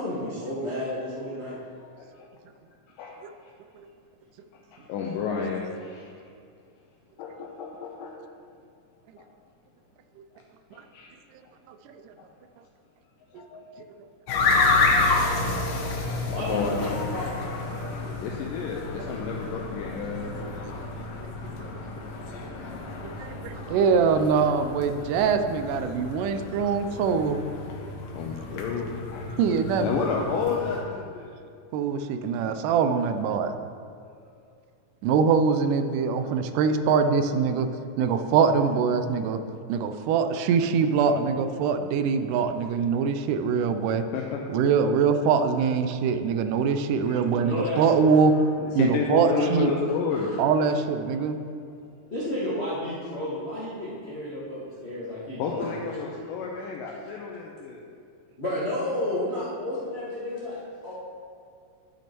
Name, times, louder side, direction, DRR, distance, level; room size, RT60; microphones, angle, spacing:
voice 1, 0.0-1.5 16.3-17.3 42.6-42.7 47.3-48.4 49.3-49.4 50.1-50.3 52.1-55.7 58.4-60.9, left 1 dB, 50° left, -8 dB, 0.7 m, -32 dB
voice 2, 1.8-2.3 2.9-3.2 3.4-3.5 4.5-6.1 7.2-8.2 9.2-9.3 10.7-11.1 12.2-12.3 13.3-13.8 16.4-17.1 18.2-20.6 21.9-22.0 26.2-27.1 27.6-27.8 28.1-29.3 29.8-31.3 34.0-34.5 36.1-36.6 36.9-37.0 37.5-37.7 44.1-44.4 47.1-47.2 48.6-50.3 51.3-51.4 55.4-57.8 60.8-60.9, left 5 dB, 80° left, -1 dB, 2.3 m, -32 dB
sound 1, 14.3-30.8, left 3 dB, 65° left, 1.9 m, -30 dB
voice 3, 23.2-27.4 29.4-30.1 31.7-33.5 35.0-37.7 38.0-39.4 39.7-44.0 44.5-48.3 48.8-49.7 50.4-51.4, right 6 dB, 80° right, 8 dB, 2.0 m, -23 dB
12.0 x 5.9 x 4.4 m, 2.3 s
omnidirectional pair, 3.9 m